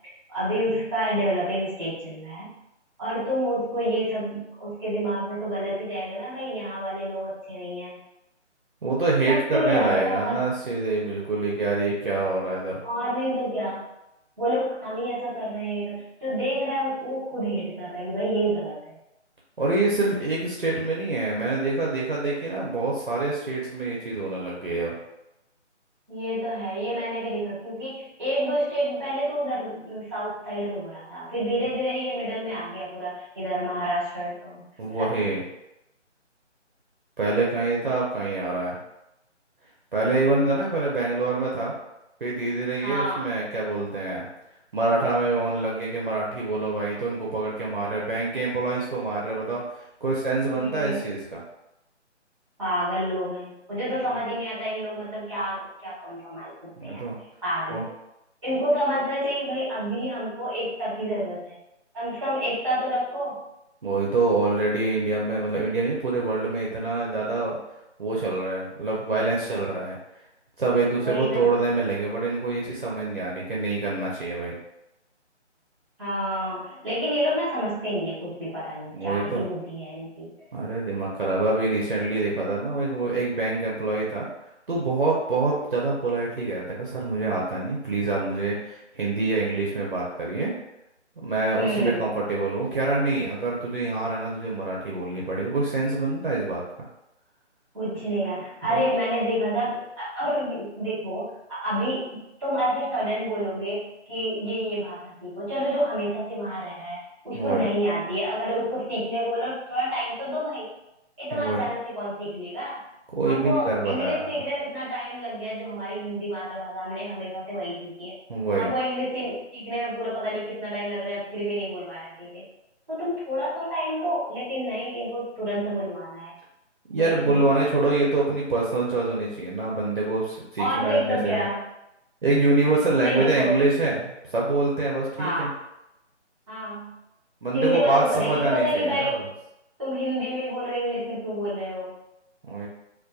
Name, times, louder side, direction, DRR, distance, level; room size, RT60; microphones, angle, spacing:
voice 1, 0.3-2.5 3.0-8.0 9.3-10.4 12.8-13.8 14.4-19.0 26.1-35.1 42.8-43.3 50.5-51.0 52.6-56.5 56.8-57.0 57.4-57.8 58.4-61.5 61.9-63.4 71.0-71.5 76.0-80.5 91.5-92.0 97.7-107.0 107.2-110.7 111.2-112.8 113.2-118.1 118.6-122.4 122.9-126.3 126.9-127.6 130.6-131.6 133.0-133.5 135.2-135.5 136.5-136.9 137.5-139.2 139.8-141.9, equal, ahead, -13 dB, 0.9 m, -29 dB
voice 2, 8.8-12.8 19.6-25.0 34.8-35.4 37.2-38.8 39.9-41.7 42.2-44.3 44.7-49.6 50.0-51.4 56.8-57.2 57.7-57.8 63.8-67.5 68.0-70.0 70.6-74.6 78.9-79.4 80.5-84.3 84.7-90.6 91.2-96.6 98.7-98.9 107.3-107.7 111.3-111.7 113.1-114.3 118.3-118.7 126.9-131.5 132.2-135.5 137.4-139.2 142.4-142.7, right 3 dB, 45° right, -4 dB, 0.5 m, -25 dB
2.6 x 2.1 x 2.2 m, 0.88 s
figure-of-eight pair, 155°, 36 cm